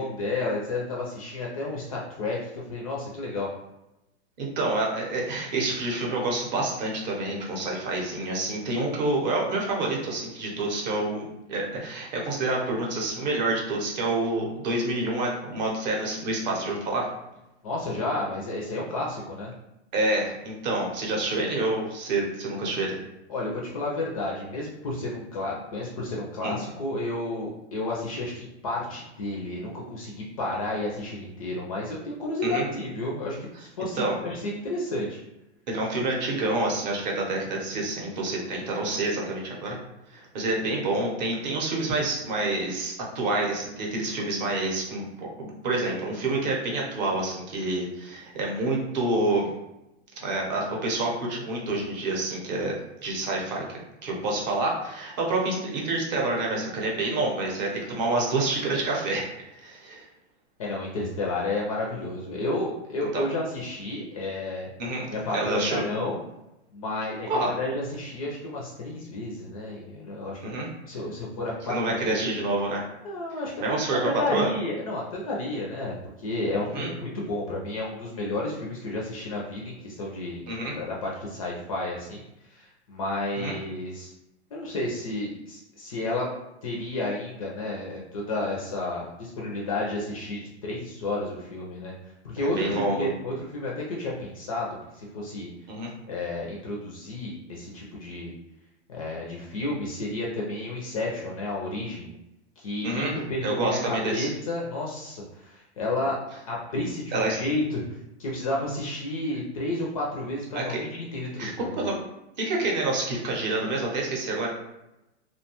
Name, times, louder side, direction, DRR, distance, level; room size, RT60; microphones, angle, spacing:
voice 1, 0.0-3.5 17.6-19.5 23.3-35.2 60.6-64.7 65.1-66.2 66.7-67.3 67.6-70.6 70.9-72.3 73.0-82.2 82.5-84.1 84.5-86.3 86.6-91.9 92.2-95.5 96.1-98.3 98.9-102.1 102.6-106.2 106.5-107.8 108.2-111.8, left 2 dB, 35° left, -3 dB, 0.4 m, -31 dB
voice 2, 4.4-17.1 19.9-23.0 26.4-26.5 32.4-32.7 34.0-34.1 35.7-39.8 40.1-49.5 50.2-53.6 54.0-60.1 63.1-63.3 64.8-65.1 65.3-65.8 67.3-67.5 70.4-70.7 71.7-72.8 73.6-74.5 76.7-76.9 80.5-80.7 83.4-83.5 92.4-93.1 95.7-95.9 102.8-103.1 103.4-104.3 107.1-107.4 110.5-110.8 111.4-112.0 112.4-114.5, right 2 dB, 40° right, -1 dB, 0.7 m, -28 dB
2.6 x 2.2 x 2.8 m, 0.90 s
hypercardioid pair, 155°, 34 cm